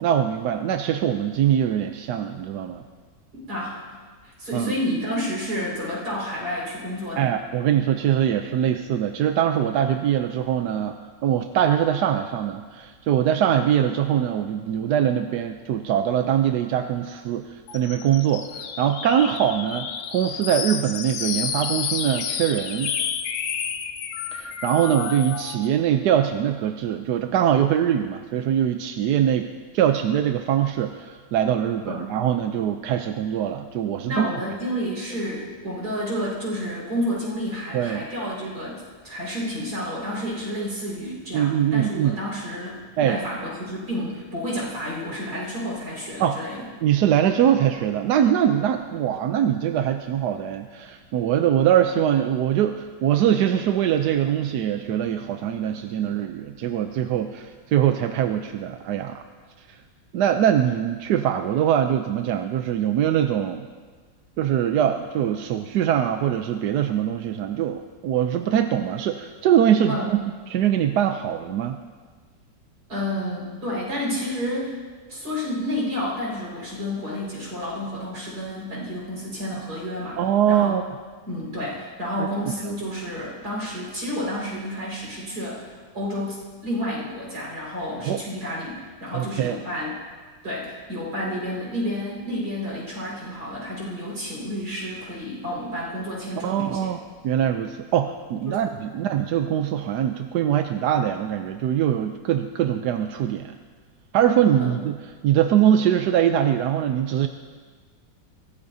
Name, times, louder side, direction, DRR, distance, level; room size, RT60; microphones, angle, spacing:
voice 1, 0.0-2.8 4.5-4.7 7.2-11.0 11.2-22.9 24.3-29.5 29.7-34.3 37.7-38.1 41.3-42.2 43.0-43.2 46.2-46.4 46.8-59.2 59.7-59.8 60.1-63.7 64.4-71.8 80.2-80.8 82.2-82.3 82.7-82.8 88.1-88.2 89.1-89.6 96.4-97.0 97.2-103.5 104.1-107.3, right 10 dB, 70° right, 6 dB, 1.1 m, -22 dB
voice 2, 3.3-7.3 31.9-32.0 34.1-46.6 69.9-70.1 72.9-74.8 75.1-80.2 80.5-80.8 81.3-89.9 90.4-96.9 98.4-98.6 104.6-104.8, equal, 55° right, -6 dB, 5.8 m, -30 dB
sound 1, 17.7-25.7, left 8 dB, 90° left, 1.6 m, -30 dB
23.0 x 17.5 x 2.8 m, 1.5 s
omnidirectional pair, 2.0 m